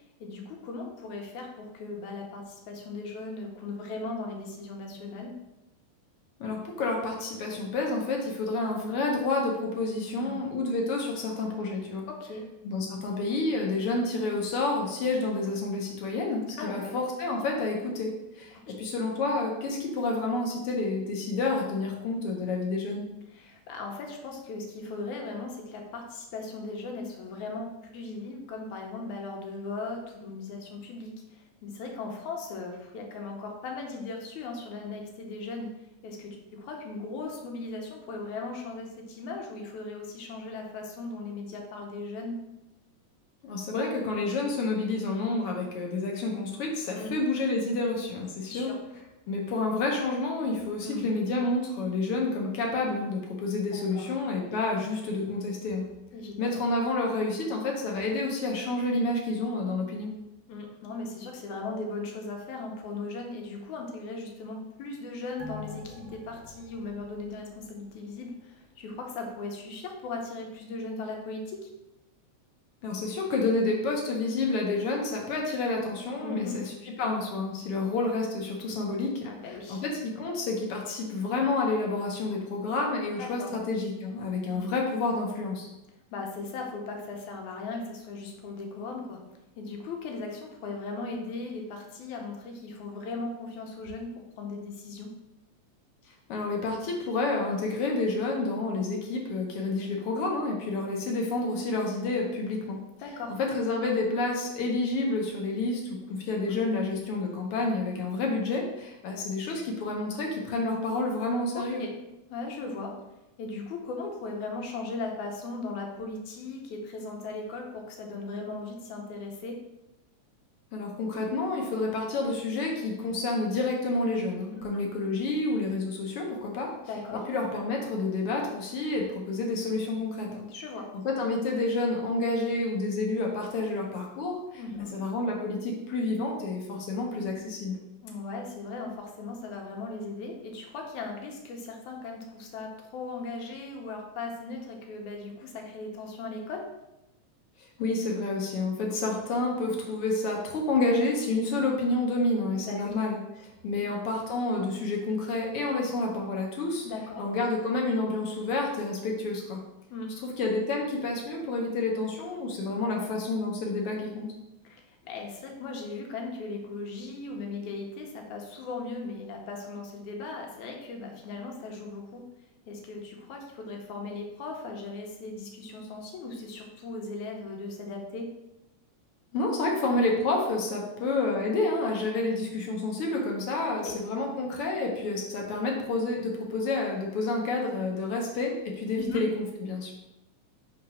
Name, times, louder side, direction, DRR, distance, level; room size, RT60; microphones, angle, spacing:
voice 1, 0.2-5.3 10.2-10.4 12.1-12.4 16.6-17.0 18.5-18.9 23.3-27.7 27.9-35.7 36.0-42.4 47.0-47.1 48.4-48.8 50.8-51.1 53.7-54.1 56.1-56.6 60.5-71.7 76.2-76.6 79.2-79.8 83.2-83.5 84.5-84.7 86.1-89.2 89.6-94.1 94.4-95.1 103.0-103.3 111.5-111.9 112.3-112.9 113.4-119.6 124.5-124.8 126.9-127.3 130.5-130.9 134.6-135.0 138.0-146.7 150.8-151.0 152.7-152.9 153.8-153.9 156.8-157.2 159.9-160.1 164.6-172.2 172.7-178.3 183.7-184.0 189.0-189.2, left 3 dB, 85° left, 2 dB, 2.3 m, -38 dB
voice 2, 6.4-12.0 12.6-23.1 43.4-48.7 49.3-55.9 56.4-60.1 72.8-76.7 77.0-79.3 79.7-85.7 96.3-102.8 103.4-111.8 120.7-126.7 127.3-130.5 131.0-137.8 147.8-156.9 157.2-159.6 160.4-164.3 179.3-189.9, left 3 dB, 70° left, 0 dB, 1.4 m, -29 dB
sound 1, 65.4-68.3 68.6-68.7, left 4 dB, 85° right, 0.9 m, -45 dB
4.4 x 3.8 x 5.5 m, 0.94 s
omnidirectional pair, 3.4 m